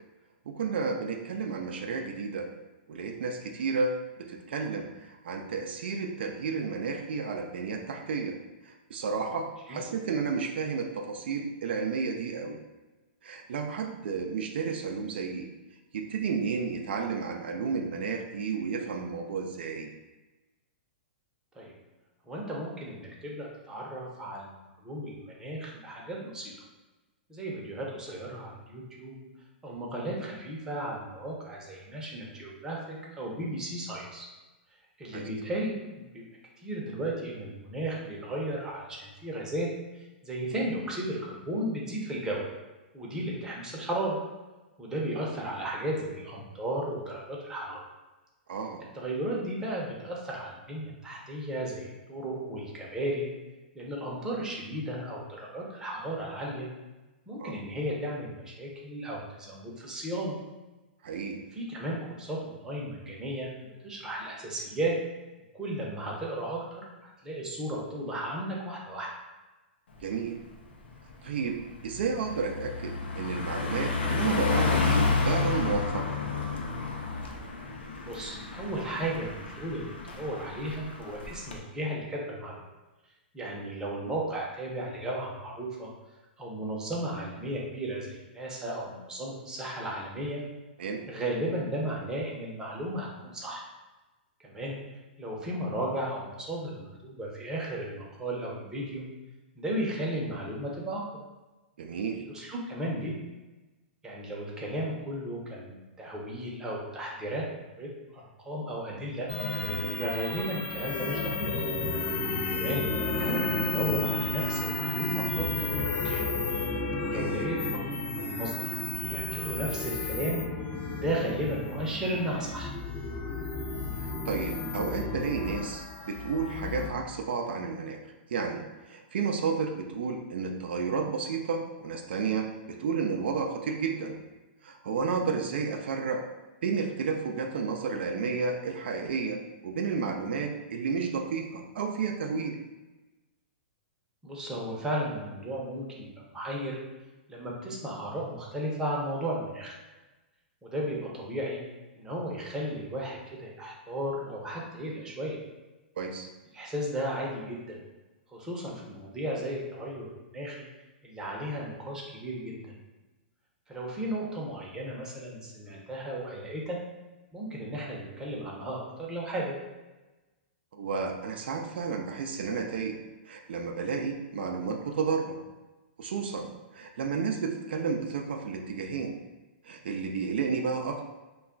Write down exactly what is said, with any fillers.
وكنا بنتكلم عن مشاريع جديدة، ولقيت ناس كتيرة بتتكلم عن تأثير التغيير المناخي على البنية التحتية. بصراحة ماشي. حسيت إن أنا مش فاهم التفاصيل العلمية دي قوي. لو حد مش دارس علوم زيي، يبتدي منين يتعلم عن علوم المناخ دي ويفهم الموضوع إزاي؟ طيب، هو أنت ممكن إنك تبدأ تتعرف على علوم المناخ بحاجات بسيطة زي فيديوهات قصيرة على اليوتيوب أو مقالات خفيفة على مواقع زي ناشونال جيوغرافيك أو بي بي سي ساينس. اللي حقيقي. بيتقال بيبقى كتير دلوقتي إن المناخ بيتغير علشان فيه غازات زي ثاني أكسيد الكربون بتزيد في الجو، ودي اللي بتحبس الحرارة، وده بيأثر على حاجات زي الأمطار ودرجات الحرارة. آه. التغيرات دي بقى بتأثر على البنية التحتية زي الطرق والكباري، لأن الأمطار الشديدة أو درجات الحرارة العالية ممكن آه. إن هي تعمل مشاكل أو تزود في الصيانة. حقيقي. في كمان كورسات أونلاين مجانية بتشرح الأساسيات، وكل ما هتقرأ أكتر هتلاقي الصورة بتوضح عندك واحدة واحدة. جميل. طيب إزاي أقدر أتأكد إن المعلومات اللي أنا بدور عليها فعلا موثقة؟ بص، أول حاجة المفروض إنك تدور عليها هو اسم الجهة اللي كاتبة المعلومة، يعني لو الموقع تابع لجامعة معروفة أو منظمة عالمية كبيرة زي ناسا أو منظمة الصحة العالمية، تمام. غالبا ده معناه إن المعلومة هتكون صح. كمان لو في مراجع أو مصادر مكتوبة في آخر المقال أو الفيديو، ده بيخلي المعلومة تبقى أقوى. جميل. الأسلوب كمان بيفرق، يعني لو الكلام كله كان تهويل أو تحذيرات من غير أرقام أو أدلة، يبقى غالبا الكلام ده مش دقيق. كمان حاول إنك تدور على نفس المعلومة في أكتر من مكان، ولو لقيت أكتر من مصدر بيأكدوا نفس الكلام، ده غالبا مؤشر إنها صح. طيب أوقات بلاقي ناس بتقول حاجات عكس بعض عن المناخ، يعني في مصادر بتقول إن التغيرات بسيطة وناس تانية بتقول إن الوضع خطير جدا. هو أنا أقدر إزاي أفرق بين اختلاف وجهات النظر العلمية الحقيقية وبين المعلومات اللي مش دقيقة أو فيها تهويل؟ بص، هو فعلا الموضوع ممكن يبقى محير لما بتسمع آراء مختلفة عن موضوع المناخ، وده بيبقى طبيعي إن هو يخلي الواحد كده يحتار أو حتى يقلق شوية. كويس. الإحساس ده عادي جدا، خصوصا في المواضيع زي التغير المناخي اللي عليها نقاش كبير جدا. فلو في نقطة معينة مثلا سمعتها وقلقتك، ممكن إن احنا نتكلم عنها أكتر لو حابب. هو أنا ساعات فعلا بحس إن أنا تايه لما بلاقي معلومات متضاربة، خصوصا لما الناس بتتكلم بثقة في الاتجاهين. اللي بيقلقني بقى أكتر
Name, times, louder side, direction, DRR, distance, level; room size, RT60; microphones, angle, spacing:
voice 1, 0.5-2.5 2.9-8.4 8.6-12.6 13.2-15.5 15.9-19.9 35.1-35.3 48.5-48.9 57.4-57.5 61.0-61.4 70.0-70.4 71.2-76.2 90.8-91.0 101.8-102.2 116.9-117.3 124.0-128.0 128.3-134.1 134.6-136.3 136.6-142.6 156.0-156.3 170.7-173.0 173.3-175.4 176.0-179.2 179.6-181.0, right 5 dB, 75° right, 3 dB, 0.3 m, -32 dB
voice 2, 22.2-26.5 27.3-29.2 29.6-34.3 35.0-36.2 36.6-39.7 40.2-42.4 42.9-44.2 44.8-47.8 48.9-53.3 53.7-56.7 57.3-60.3 61.5-63.5 63.8-64.9 65.5-69.1 78.0-82.6 83.3-85.9 86.4-90.4 91.1-93.7 94.4-94.8 95.2-99.0 99.6-101.2 102.2-103.1 104.0-107.4 107.8-109.3 109.9-111.5 112.5-112.9 113.2-116.2 117.0-117.8 118.1-118.7 119.0-120.4 120.9-122.7 144.2-146.8 147.3-149.7 150.6-151.6 151.9-155.4 156.5-157.8 158.3-160.6 161.0-162.8 163.7-166.8 167.3-169.5, right 1 dB, 10° right, -4 dB, 0.6 m, -34 dB
Car passing by, 70.0-70.2 70.6-81.6, left 4 dB, 85° left, 0.5 m, -31 dB
sound 1, 109.3-126.9, left 3 dB, 30° left, 0.6 m, -32 dB
2.3 x 2.1 x 3.6 m, 1.1 s
hypercardioid pair, 135°, 6 cm